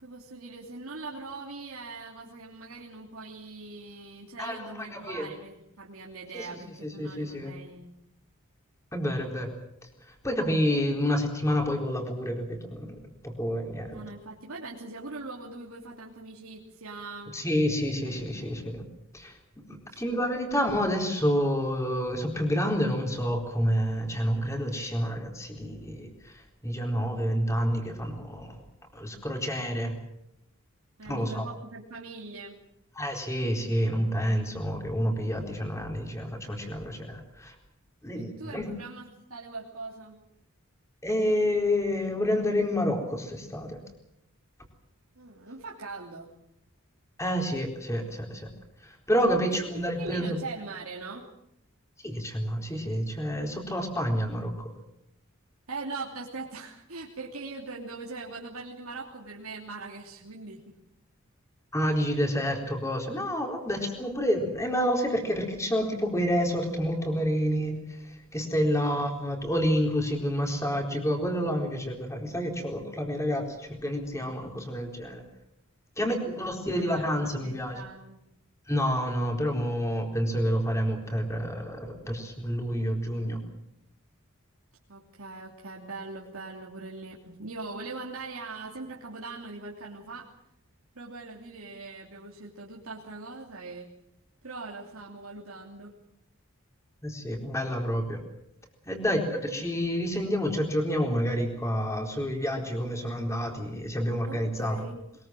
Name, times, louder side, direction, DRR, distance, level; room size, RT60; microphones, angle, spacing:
voice 1, 0.0-7.9 13.9-17.4 19.7-20.2 31.0-32.6 38.1-40.2 45.2-46.3 49.5-51.3 55.7-60.8 63.7-64.0 76.1-78.2 84.9-90.3 90.9-93.9 94.4-95.9 99.0-99.2 104.3-105.0, right 3 dB, 80° right, -3 dB, 3.0 m, -41 dB
voice 2, 4.4-5.3 6.3-7.5 8.9-9.5 10.1-14.0 17.3-18.8 19.1-28.6 28.9-30.0 31.0-31.4 32.9-37.6 38.0-38.7 41.0-43.8 47.2-48.5 48.8-50.4 52.0-54.7 61.7-75.2 76.0-77.8 78.7-83.4 97.0-98.2 98.9-104.8, equal, 15° left, 3 dB, 4.2 m, -29 dB
22.5 x 22.0 x 7.6 m, 0.81 s
head